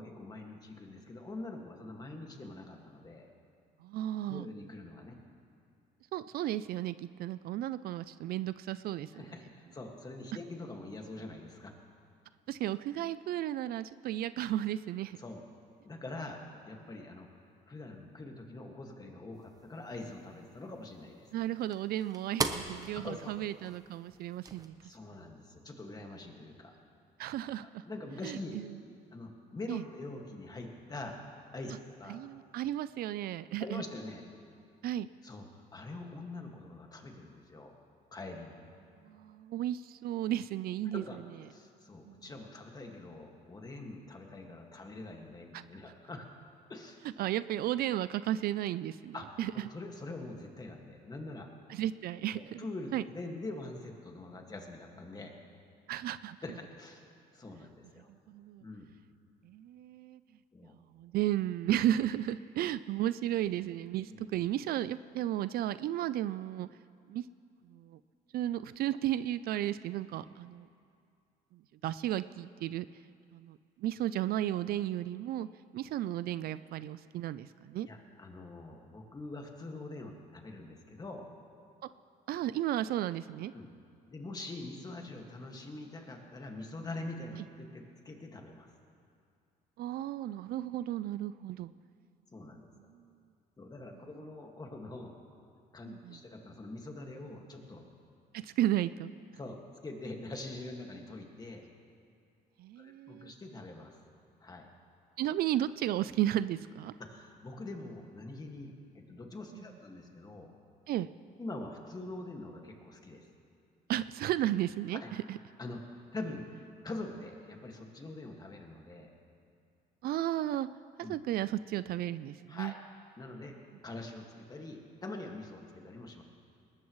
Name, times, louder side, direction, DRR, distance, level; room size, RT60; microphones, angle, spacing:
voice 1, 0.0-3.3 4.3-5.2 9.1-11.7 15.2-15.5 15.8-21.3 22.9-23.4 24.8-26.8 27.6-28.6 29.1-31.2 31.5-31.7 32.0-32.2 33.6-34.3 35.2-37.8 38.1-38.6 40.8-41.2 41.5-46.3 46.7-47.0 49.1-49.4 49.7-51.5 52.3-55.4 56.4-57.0 57.3-58.1 58.6-58.9 60.5-60.7 64.1-64.2 70.2-70.3 77.8-81.3 83.5-83.7 84.1-88.7 92.3-92.7 93.6-95.1 95.7-97.8 99.4-101.7 102.8-104.0 104.4-104.7 107.0-110.5 111.4-113.3 114.9-115.1 115.6-116.5 116.8-119.1 121.0-121.2 122.5-122.8 123.2-123.5 123.8-126.2, left 2 dB, 25° left, 2 dB, 1.9 m, -44 dB
voice 2, 3.8-4.5 6.1-9.2 12.5-15.2 21.3-24.8 27.2-27.8 28.2-28.7 29.7-29.8 32.1-33.8 34.8-35.1 39.1-41.0 42.0-42.2 45.5-45.6 47.2-49.5 51.7-52.6 52.9-53.0 55.9-56.4 58.3-58.6 59.4-60.2 61.0-66.7 67.1-67.2 67.7-68.0 68.3-70.7 71.8-72.9 73.3-75.5 75.7-77.9 82.3-83.5 89.8-91.7 95.9-96.2 98.3-99.1 102.6-103.3 105.2-106.9 109.5-109.6 110.9-111.1 113.9-115.0 115.3-115.4 120.0-120.7 121.1-122.7, right 13 dB, 65° right, 15 dB, 0.4 m, -34 dB
sound 1, 19.3-24.7, right 3 dB, 20° right, 0.9 m, -41 dB
20.5 x 19.0 x 3.2 m, 2.4 s
cardioid pair, 110°, 17 cm